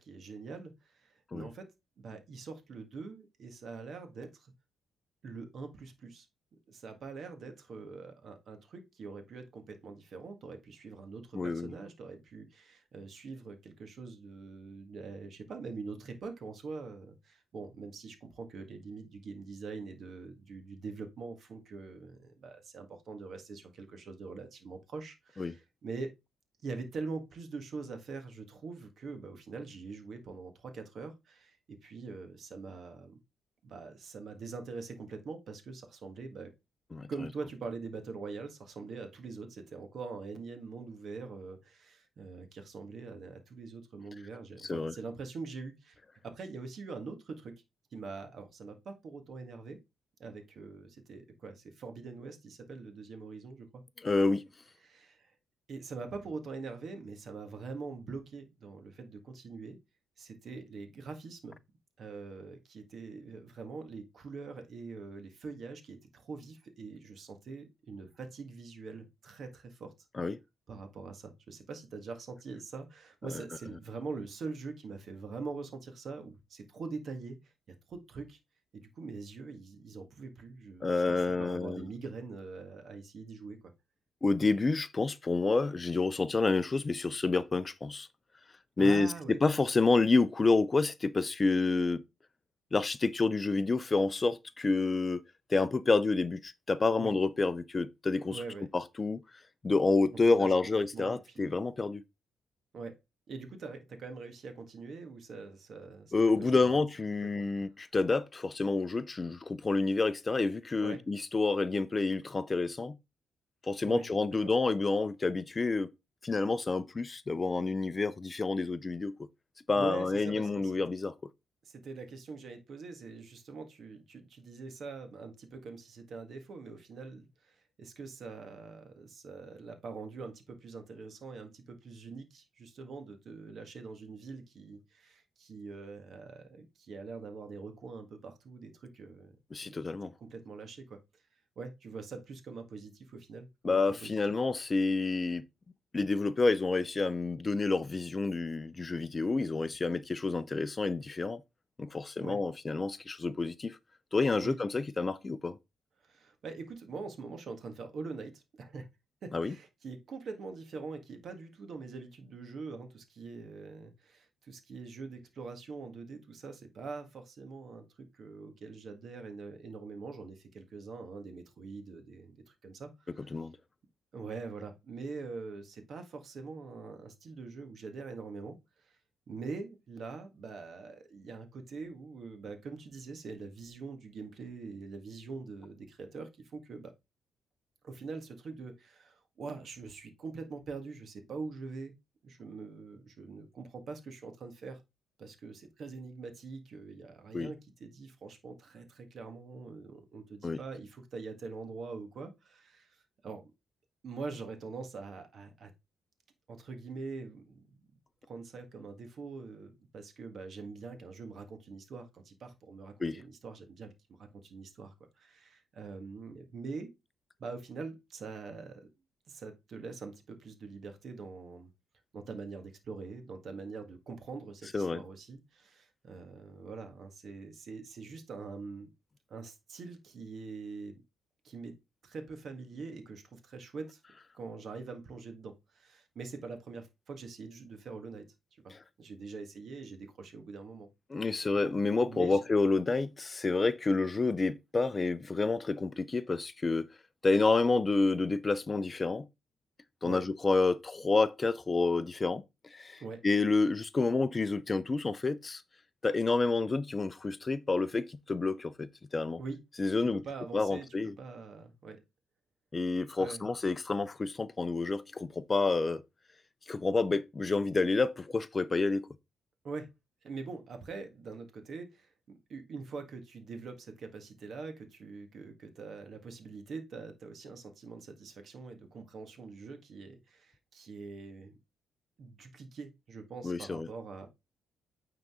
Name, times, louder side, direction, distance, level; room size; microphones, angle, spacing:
voice 1, 0.0-1.7 2.0-4.5 5.2-6.3 6.7-26.1 26.6-33.2 33.6-36.5 37.1-46.0 46.2-47.5 47.9-49.8 50.2-53.8 54.8-55.3 55.7-59.8 60.2-61.6 62.0-69.9 70.7-77.4 77.7-78.4 78.7-83.6 88.8-89.4 97.0-97.1 98.3-98.7 100.2-101.6 102.7-102.9 103.3-106.1 106.4-106.8 107.2-107.4 110.8-111.0 113.8-114.1 114.4-114.5 119.7-120.7 121.6-139.3 139.6-139.9 140.2-141.0 141.5-144.2 152.2-152.4 154.4-154.6 156.0-158.8 159.2-173.3 174.1-178.9 179.3-186.9 187.8-191.9 192.2-194.8 195.2-203.5 204.0-205.7 206.5-207.6 208.3-213.9 214.2-216.9 217.4-218.9 219.3-221.7 222.1-228.9 229.3-231.0 231.4-231.7 232.0-234.0 234.3-238.3 239.0-240.9 241.5-241.6 242.0-242.4 250.0-250.2 253.0-253.2 259.4-259.6 260.0-260.9 261.2-262.0 263.2-263.5 269.6-269.9 270.2-281.5 282.2-284.3, right 4 dB, 55° right, 1.6 m, -44 dB
voice 2, 11.3-11.7 25.4-25.5 36.9-37.1 44.7-44.9 54.0-54.4 70.2-70.4 80.8-81.8 84.2-88.1 88.8-92.0 92.7-95.2 95.5-98.4 98.7-99.2 99.6-102.0 106.1-113.0 113.6-115.9 116.2-119.2 119.7-121.1 139.5-140.1 143.6-145.4 145.9-151.4 151.8-153.8 154.1-155.6 159.3-159.5 173.3-173.6 197.3-197.5 200.4-200.6 213.0-213.2 224.7-225.0 238.7-238.8 241.1-246.9 247.2-249.3 250.0-252.4 252.7-255.6 256.0-259.4 259.8-260.2 260.5-261.1 262.7-266.0 266.7-269.1 283.4-283.9, left 3 dB, 30° left, 0.5 m, -29 dB
9.1 x 3.9 x 3.6 m
cardioid pair, 90°, 0 cm